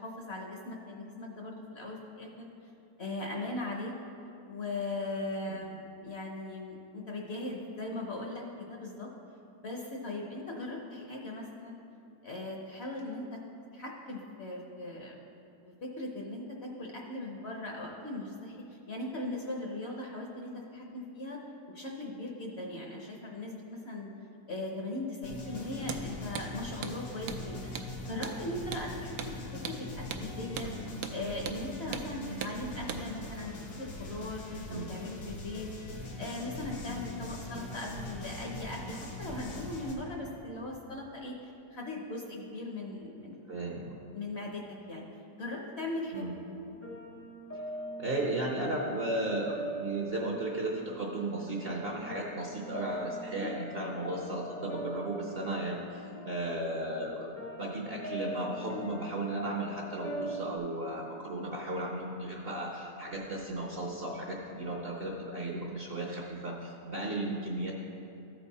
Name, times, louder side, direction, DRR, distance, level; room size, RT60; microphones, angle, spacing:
voice 1, 0.0-2.5 3.0-3.9 4.5-9.1 9.6-11.8 12.2-13.4 13.7-15.1 15.8-21.4 21.7-24.1 24.5-27.7 28.1-29.3 29.7-30.7 31.1-35.7 36.2-41.4 41.7-43.4 44.1-45.0 45.4-46.2, left 2 dB, 50° left, 0 dB, 0.9 m, -39 dB
sound 1, 25.2-39.9, left 1 dB, 75° left, 1.7 m, -42 dB
Hammer, 25.8-26.0 26.3-26.5 26.8-27.0 27.3-27.4 27.7-27.9 28.2-28.4 28.7-28.9 29.2-29.3 29.6-29.8 30.1-30.2 30.6-30.7 31.0-31.2 31.5-31.6 31.9-32.1 32.4-32.6 32.9-33.0, right 8 dB, 90° right, 1.2 m, -38 dB
voice 2, 43.5-44.0 46.1-46.3 47.5-47.6 48.0-57.3 57.6-67.7, right 2 dB, 50° right, -2 dB, 0.8 m, -35 dB
sound 2, 46.1-60.6, equal, 10° left, 0.6 m, -42 dB
13.5 x 4.5 x 4.1 m, 2.8 s
omnidirectional pair, 1.7 m